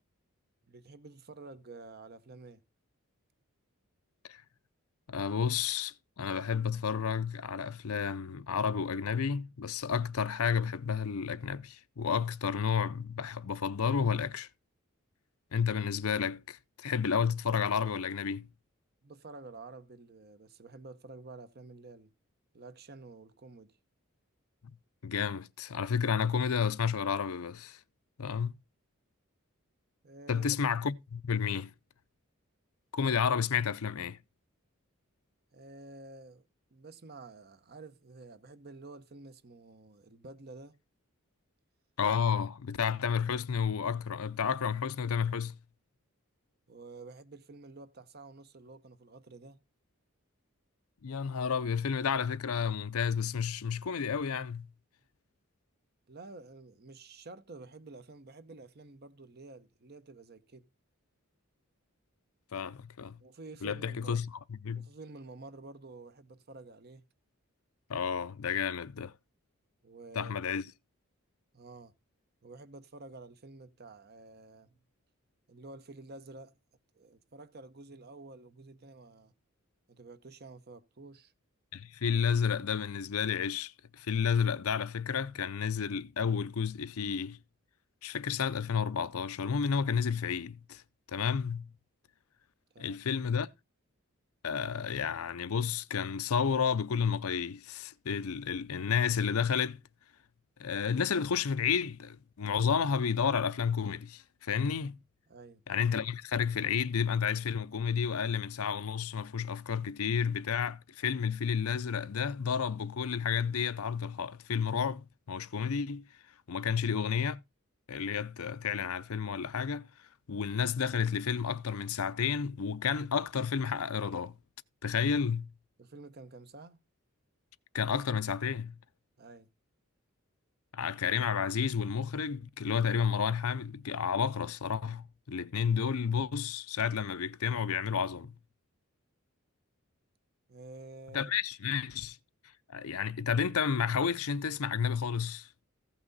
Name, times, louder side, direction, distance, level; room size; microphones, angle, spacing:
voice 1, 0.7-2.6 19.0-22.1 22.5-23.7 30.0-30.6 31.5-31.7 35.5-40.8 46.7-49.6 56.1-60.7 63.2-64.2 64.7-67.1 69.8-70.5 71.5-71.9 72.4-74.7 75.5-76.6 76.9-79.3 79.9-81.3 92.7-93.0 105.3-105.6 125.8-126.8 129.2-129.5 140.5-141.3, right 3 dB, 45° right, 0.8 m, -50 dB
voice 2, 5.1-14.5 15.5-18.5 25.0-27.8 28.2-28.5 30.3-31.7 32.9-34.2 42.0-45.6 51.0-54.7 62.5-63.2 63.6-64.9 67.9-69.1 70.1-70.6 81.7-87.4 88.0-90.8 91.1-91.7 92.8-93.5 94.4-99.8 100.6-105.0 105.7-116.0 116.5-117.4 117.9-124.4 124.8-125.5 127.7-128.7 130.7-138.3 141.1-142.2 142.7-145.5, left 6 dB, 75° left, 0.5 m, -31 dB
15.0 x 6.0 x 4.0 m
head